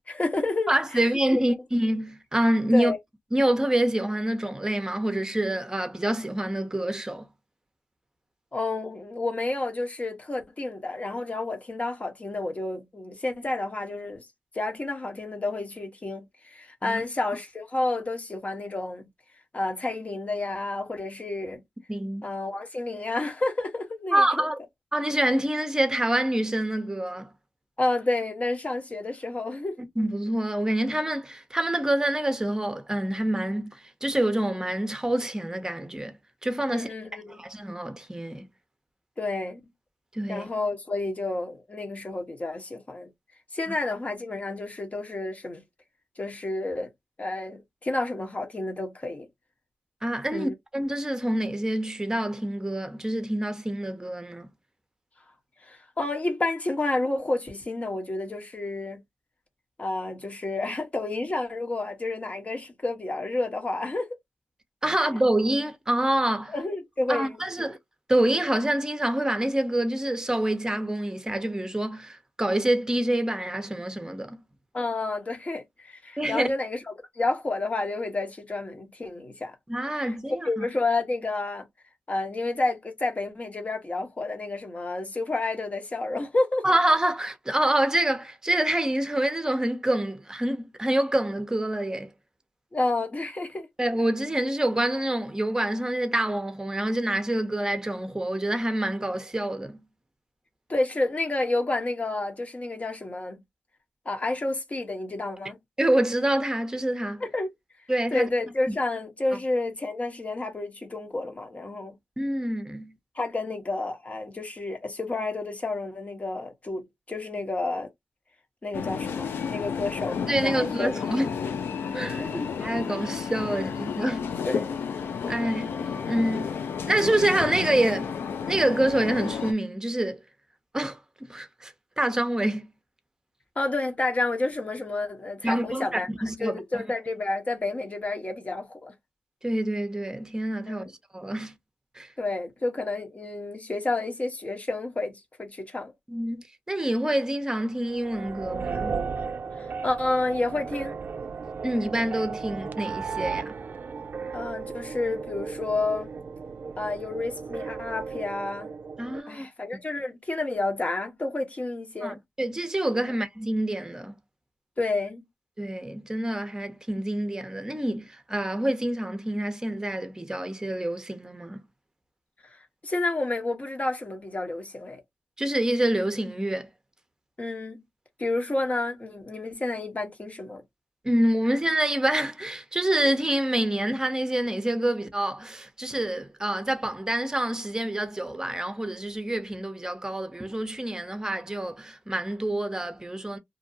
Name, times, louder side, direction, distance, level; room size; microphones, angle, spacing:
voice 1, 0.0-1.5 2.7-3.0 8.5-14.3 14.5-19.1 19.5-21.6 22.2-24.5 27.8-29.8 36.7-37.4 39.2-39.6 40.3-43.1 43.5-45.6 46.2-46.9 47.2-49.3 50.3-50.5 55.6-59.0 59.8-64.2 66.5-67.8 74.7-76.8 77.1-79.5 79.9-80.0 80.4-81.7 82.1-86.6 92.7-93.7 100.7-103.4 104.0-105.6 107.3-107.5 108.1-111.9 113.1-117.9 118.6-120.9 121.4-121.5 122.2-122.6 123.5-123.8 124.5-124.7 133.6-136.1 136.4-138.9 140.7-140.9 142.2-145.9 149.5-151.0 154.3-156.1 156.8-158.7 159.3-162.2 164.8-165.2 172.4-175.0 177.4-177.8 178.2-180.6, left 2 dB, 40° left, 1.1 m, -30 dB
voice 2, 0.7-2.9 3.3-7.3 16.8-17.0 21.9-22.3 24.1-24.6 24.9-27.3 30.0-36.9 37.3-38.5 40.1-40.5 43.7-43.8 50.0-54.5 64.8-66.5 67.1-67.8 68.1-74.4 76.2-76.5 79.7-80.7 86.6-92.1 93.8-99.8 105.8-107.2 107.9-108.3 108.7-108.8 109.3-109.4 112.2-113.0 120.3-121.3 121.9-122.3 122.6-124.3 125.3-126.6 126.9-128.2 128.5-130.2 130.7-132.7 135.4-136.8 139.4-141.6 141.9-142.1 146.1-149.0 151.6-153.6 159.0-159.5 162.0-164.2 165.6-171.6 175.4-176.7 181.0-193.4, right 1 dB, 15° right, 0.7 m, -27 dB
sound 1, 118.7-129.5, left 6 dB, 90° left, 0.4 m, -32 dB
sound 2, 147.9-159.2, right 5 dB, 60° right, 0.3 m, -35 dB
2.7 x 2.1 x 2.7 m
cardioid pair, 50°, 4 cm